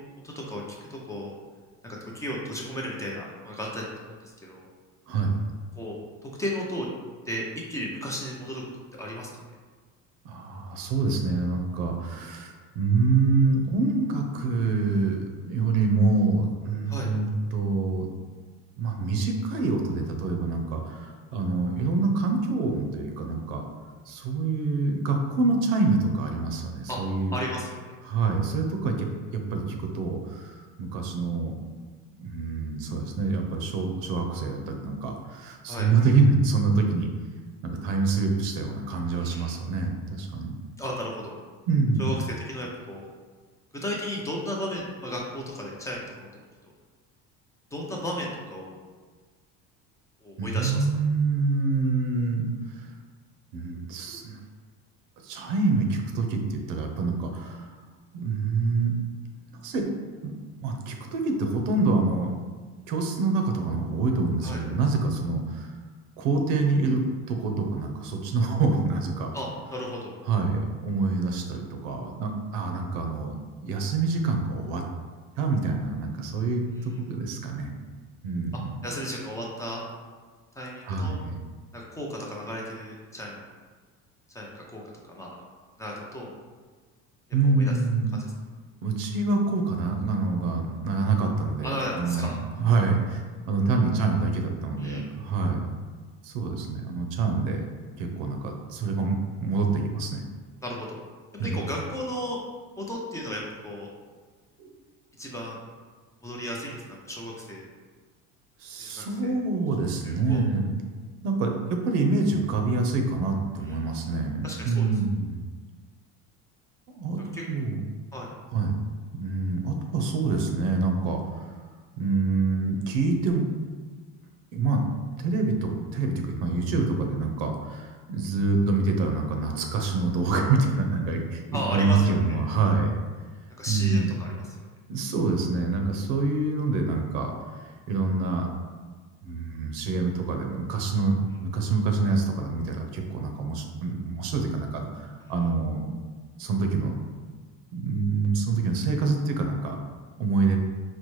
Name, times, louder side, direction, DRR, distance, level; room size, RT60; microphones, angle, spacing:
voice 1, 0.2-1.4 1.8-4.7 5.8-6.0 6.2-6.9 7.2-8.6 8.9-9.4 16.9-17.1 26.9-27.0 27.3-27.8 35.7-35.9 39.1-39.6 40.8-41.4 42.0-43.1 43.7-46.4 47.7-48.8 50.2-50.9 64.4-64.6 69.3-70.1 76.7-77.0 78.8-79.8 80.6-81.2 81.7-83.5 84.3-84.8 85.1-85.3 85.8-86.3 87.4-87.7 88.1-88.3 91.6-92.4 94.8-95.1 100.6-101.0 101.4-102.4 102.8-103.9 105.2-105.6 106.2-107.7 108.8-109.3 110.0-110.5 113.6-114.1 114.4-115.0 117.2-117.5 118.1-118.3 131.5-132.4 133.6-134.6 145.2-145.4, equal, 10° left, -2 dB, 0.5 m, -35 dB
voice 2, 10.2-17.3 17.5-18.1 18.8-23.6 24.1-27.3 28.1-29.1 29.3-31.5 32.2-37.1 37.6-40.5 41.7-42.2 50.4-52.5 53.5-54.4 55.2-57.7 58.1-59.0 59.5-59.9 60.2-62.3 62.9-65.7 66.2-67.0 67.3-69.3 70.3-73.3 73.6-74.8 75.4-77.7 78.2-78.7 80.9-81.3 87.3-88.1 88.8-92.3 92.6-93.2 93.5-95.7 96.2-97.6 98.0-100.2 101.4-101.6 104.6-104.7 108.6-110.7 111.2-115.4 117.0-117.2 117.5-117.8 118.5-118.7 119.1-121.5 122.0-123.5 124.5-124.8 125.2-132.9 133.7-134.1 134.9-137.3 137.9-138.5 139.2-145.8 146.4-147.0 147.7-149.8 150.2-150.6, right 3 dB, 80° right, 3 dB, 0.6 m, -26 dB
4.0 x 2.1 x 3.1 m, 1.4 s
cardioid pair, 115°, 30 cm